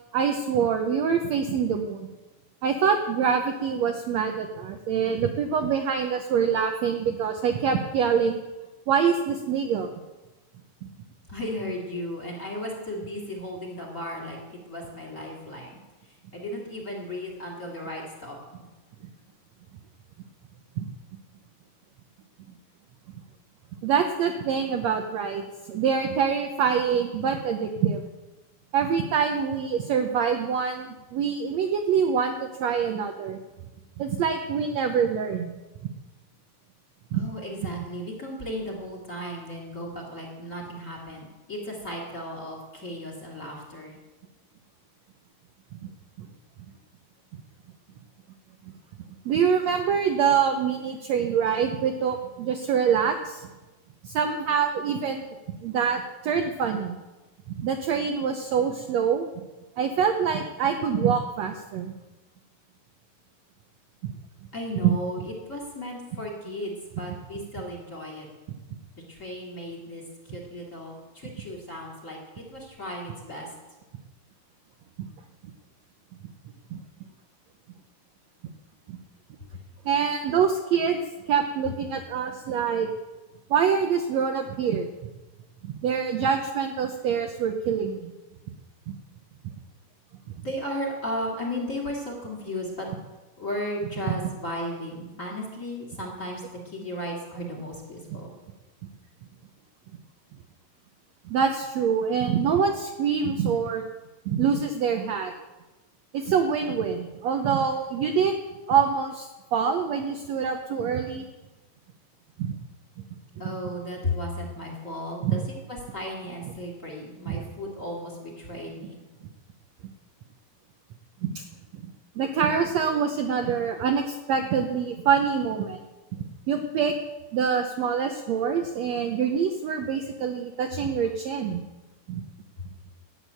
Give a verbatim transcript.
I swore we were facing the moon. I thought gravity was mad at us, and the people behind us were laughing because I kept yelling, "Why is this legal?" I heard you, and I was too busy holding the bar like it was my lifeline. I didn't even breathe until the ride stopped. That's the thing about rides. They're terrifying but addictive. Every time we survive one, we immediately want to try another. It's like we never learn. Oh, exactly. We complain the whole time, then go back like nothing happened. It's a cycle of chaos and laughter. Do you remember the mini train ride we took just to relax? Somehow, even that turned funny. The train was so slow, I felt like I could walk faster. I know it was meant for kids, but we still enjoy it. The train made this cute little choo choo sounds like it was trying its best. And those kids kept looking at us like, why are this grown up here? Their judgmental stares were killing me. They are, uh, I mean, they were so confused, but we're just vibing. Honestly, sometimes the kiddie rides are the most peaceful. That's true, and no one screams or loses their hat. It's a win win. Although you did almost fall when you stood up too early. Oh, that wasn't my fault. The seat was tiny and slippery. My foot almost betrayed me. The carousel was another unexpectedly funny moment. You picked the smallest horse, and your knees were basically touching your chin.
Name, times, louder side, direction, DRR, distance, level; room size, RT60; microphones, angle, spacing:
voice 1, 0.1-2.1 2.6-8.4 8.9-9.9 10.8-10.9 20.8-20.9 23.8-28.0 28.7-33.4 34.0-35.6 37.1-37.2 46.2-46.3 49.2-53.5 54.0-55.2 55.6-57.0 57.5-59.3 59.8-61.9 64.8-64.9 76.7-76.8 78.9-79.0 79.8-82.9 83.5-84.9 85.6-88.1 98.1-98.2 101.2-103.8 104.2-105.3 106.1-108.4 108.7-111.2 112.4-112.5 115.2-115.4 117.3-117.4 121.2-121.4 122.2-125.8 126.5-126.9 127.3-131.6 132.1-132.2, right 7 dB, 70° right, 5 dB, 1.7 m, -25 dB
voice 2, 11.3-15.8 16.3-18.4 37.1-44.0 64.5-68.3 69.1-73.5 79.5-79.6 90.4-92.9 93.4-98.3 113.4-119.0, left 1 dB, 25° left, -1 dB, 3.0 m, -35 dB
13.0 x 8.1 x 9.1 m, 1.1 s
omnidirectional pair, 3.9 m